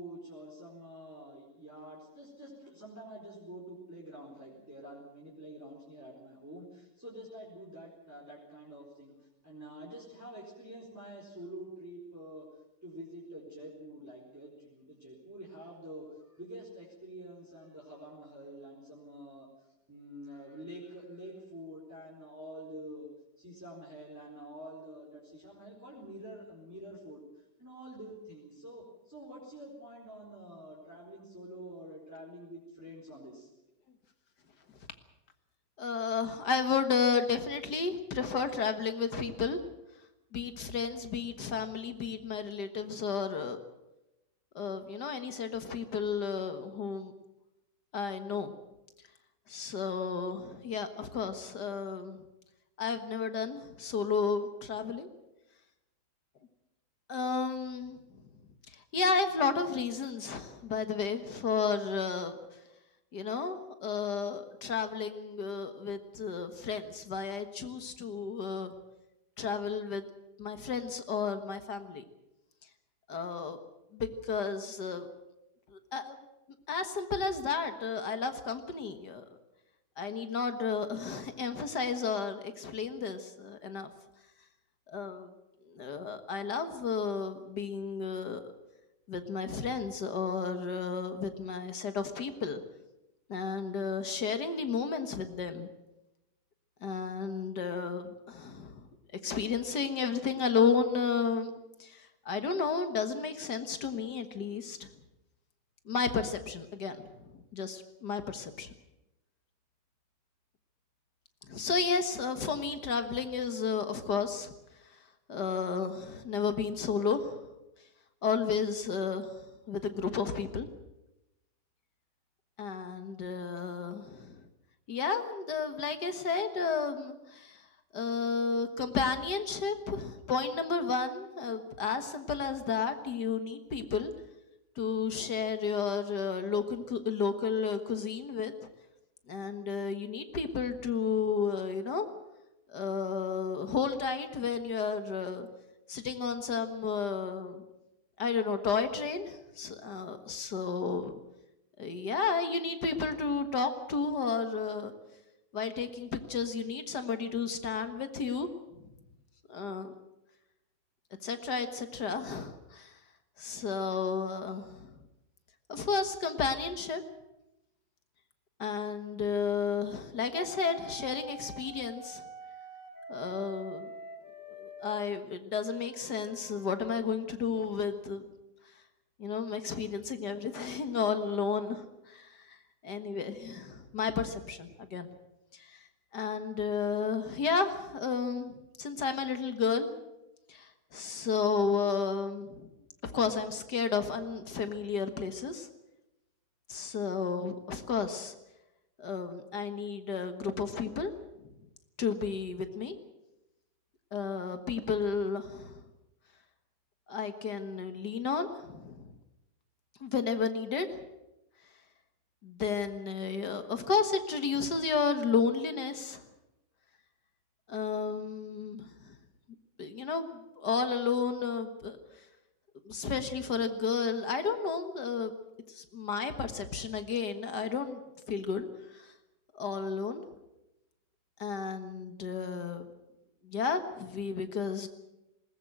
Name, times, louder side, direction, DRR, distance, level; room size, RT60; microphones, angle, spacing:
voice 1, 0.0-12.5 12.8-19.5 19.9-23.1 23.4-27.2 27.6-33.5, right 1 dB, 10° right, -3 dB, 4.3 m, -47 dB
voice 2, 35.8-39.6 40.3-43.6 44.6-47.1 47.9-48.5 49.5-52.2 52.8-55.1 57.1-58.0 58.7-62.4 63.1-68.7 69.4-70.1 70.4-72.0 73.1-73.6 73.9-75.1 75.7-76.1 76.7-79.2 80.0-83.9 84.9-85.3 85.7-88.4 89.1-92.6 93.3-95.7 96.8-98.9 99.2-101.5 101.8-104.9 105.9-108.7 111.5-114.5 115.3-117.4 118.2-120.7 122.6-124.5 124.9-127.6 127.9-134.1 134.8-138.5 139.3-142.1 142.7-145.5 145.9-147.6 148.2-151.1 151.8-154.9 155.5-158.5 159.5-160.0 161.2-162.9 163.4-164.9 165.7-167.0 168.6-172.2 173.1-173.9 174.6-178.3 179.2-182.6 182.8-185.1 185.5-185.8 186.1-189.9 190.5-192.7 193.0-195.7 196.7-198.4 199.0-201.1 201.4-201.5 202.0-203.0 204.1-205.8 207.1-209.1 210.0-211.0 212.4-216.2 217.7-219.2 219.8-222.0 222.8-225.3 225.7-228.0 228.3-228.7 228.9-229.1 229.5-230.2 231.4-232.9 233.4-234.9, left 5 dB, 75° left, 9 dB, 2.1 m, -32 dB
sound 1, 170.3-175.0 175.6-177.0, right 1 dB, 30° left, 2.7 m, -46 dB
20.5 x 19.5 x 7.7 m, 0.94 s
omnidirectional pair, 1.8 m